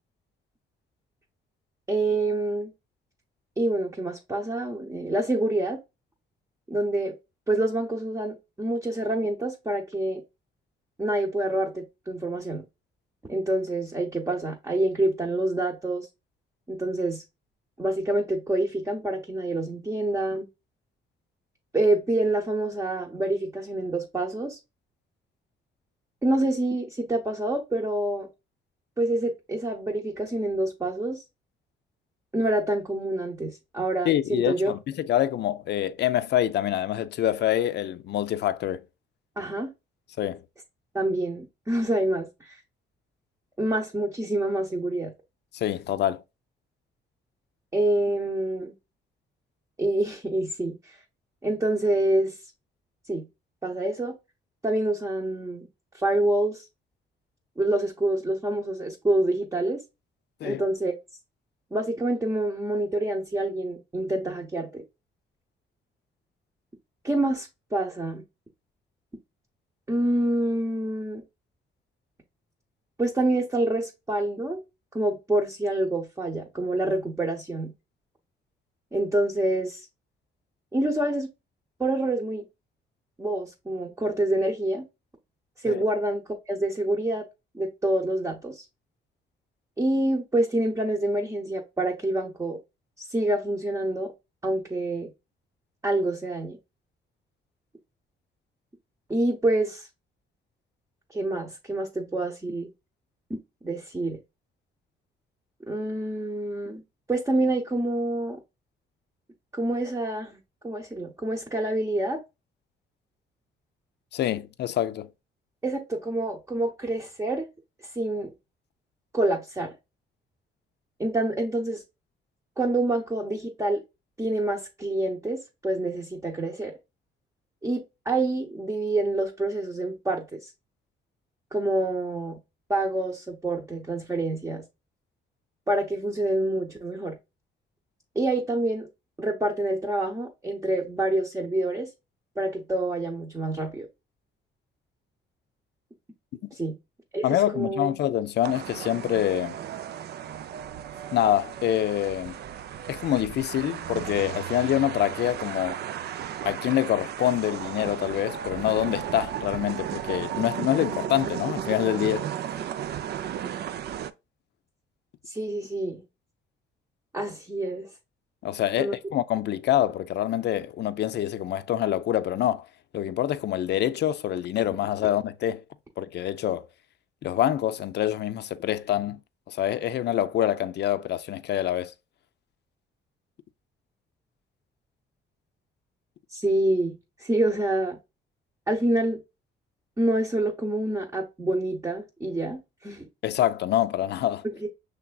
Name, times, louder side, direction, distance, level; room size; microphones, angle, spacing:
voice 1, 1.9-2.7 3.6-5.8 6.7-7.1 7.5-10.2 11.0-12.6 13.3-16.1 16.7-17.2 17.8-20.5 21.7-24.6 26.2-28.3 29.0-31.2 32.3-34.7 39.4-39.7 40.9-42.6 43.6-45.1 47.7-48.7 49.8-51.0 51.4-52.4 53.1-53.3 53.6-54.2 54.6-55.7 55.9-56.7 57.6-59.8 60.4-60.9 61.7-64.8 67.0-68.2 69.9-71.2 73.0-74.6 74.9-77.7 78.9-79.9 80.7-81.3 81.8-82.4 83.2-84.9 85.6-87.3 87.5-88.6 89.8-92.6 93.0-94.1 94.4-95.1 95.8-96.6 99.1-99.9 101.1-102.7 103.6-104.2 105.7-106.8 107.1-108.4 109.5-110.4 110.6-112.2 115.6-117.5 117.8-118.3 119.1-119.7 121.0-121.8 122.6-123.8 124.2-126.7 127.6-130.5 131.5-132.4 132.7-134.6 135.7-137.1 138.1-138.9 139.2-141.9 142.4-143.9 146.5-146.8 147.1-147.9 165.3-166.0 167.1-167.9 168.8-168.9 186.3-188.0 188.7-189.2 190.0-193.1 194.6-194.7, right 1 dB, 15° right, 0.8 m, -27 dB
voice 2, 34.1-38.8 40.2-40.4 45.5-46.2 60.4-60.6 85.7-85.8 114.1-115.1 147.2-149.6 151.1-152.3 152.9-155.8 156.4-162.3 168.4-172.6 172.9-175.6 176.0-176.7 177.2-179.2 179.5-181.9 193.2-194.4, left 12 dB, 60° left, 0.5 m, -26 dB
sound 1, 148.4-164.1, right 10 dB, 55° right, 0.4 m, -35 dB
5.8 x 3.3 x 2.3 m
cardioid pair, 90°, 20 cm